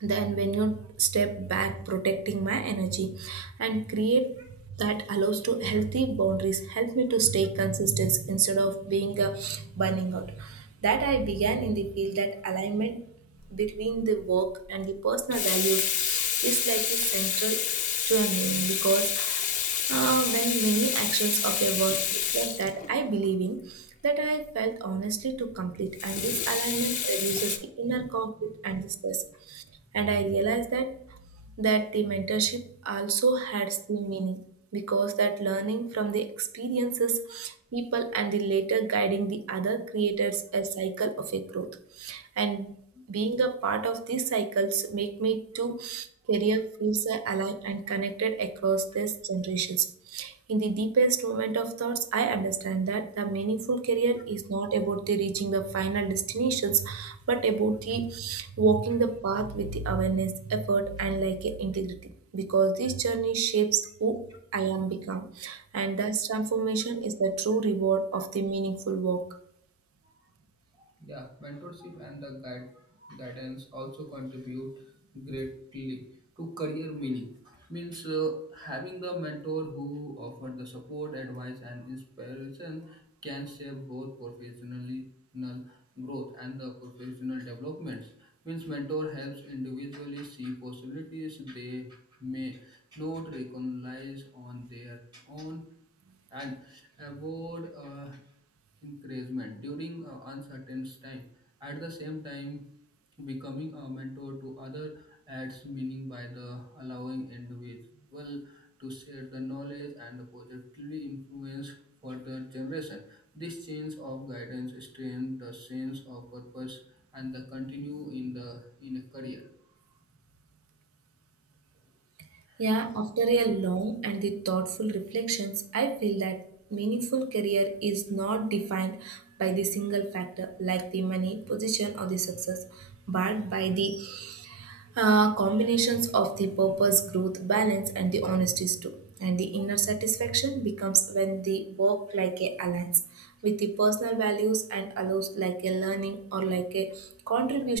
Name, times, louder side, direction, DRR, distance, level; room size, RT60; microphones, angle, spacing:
voice 1, 0.0-4.3 4.8-13.1 13.5-17.6 18.1-19.5 19.9-29.6 29.9-30.9 31.6-34.4 34.7-41.7 42.0-42.7 43.1-69.3 122.6-126.4 126.7-138.9 139.2-142.9 143.2-147.8, right 5 dB, 85° right, 11 dB, 0.5 m, -28 dB
Water tap faucet / Sink (filling or washing), 13.5-13.8 15.1-23.3 26.0-27.6, left 9 dB, 35° left, 0.4 m, -29 dB
voice 2, 70.8-72.7 73.0-76.0 76.4-85.1 85.3-95.6 96.3-98.2 98.8-101.3 101.6-102.7 103.2-111.8 112.0-119.5 122.5-122.7, equal, 20° right, 3 dB, 0.8 m, -39 dB
4.9 x 2.3 x 4.4 m, 0.70 s
head